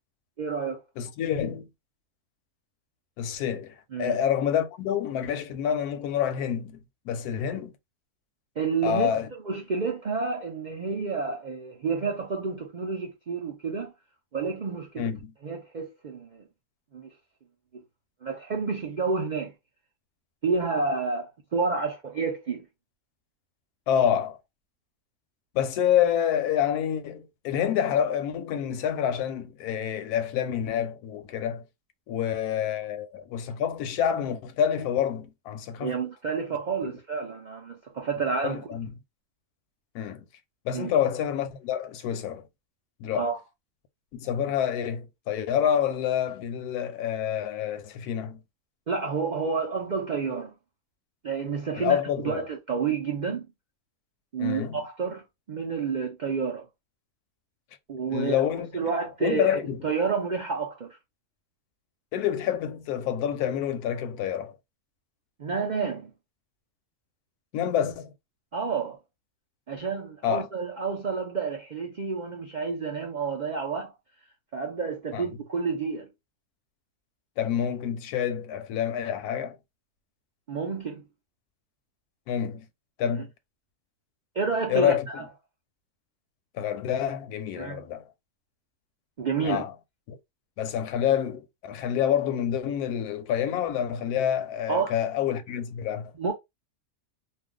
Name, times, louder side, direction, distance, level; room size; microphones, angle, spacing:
voice 1, 0.4-0.8 3.9-4.2 8.6-9.1 9.4-13.9 14.3-15.1 15.4-16.4 16.9-17.1 17.7-17.8 18.2-19.5 20.4-22.6 35.8-38.7 40.7-40.9 43.1-43.4 48.9-50.5 51.2-52.0 52.2-53.5 54.3-55.2 55.5-56.7 57.9-58.4 58.7-61.0 65.4-66.1 68.5-69.0 69.7-73.9 74.5-76.1 80.5-81.0 83.0-83.1 84.3-85.2 87.6-87.8 89.2-89.6 94.7-94.9 96.1-96.3, right 5 dB, 70° right, 0.4 m, -29 dB
voice 2, 1.0-1.7 3.2-6.8 7.1-7.7 8.8-9.3 15.0-15.3 23.9-24.4 25.5-31.6 32.1-36.0 36.8-36.9 38.4-38.9 39.9-40.3 40.6-42.5 43.0-43.3 44.1-48.4 51.7-52.4 54.4-54.8 58.1-58.9 59.2-59.8 62.1-64.5 67.5-68.1 70.2-70.5 75.1-75.3 77.4-79.6 82.3-82.7 83.0-83.3 84.7-85.1 86.5-88.1 89.4-89.7 90.1-90.2 90.6-96.1, left 9 dB, 90° left, 1.1 m, -27 dB
2.5 x 2.3 x 3.5 m
omnidirectional pair, 1.6 m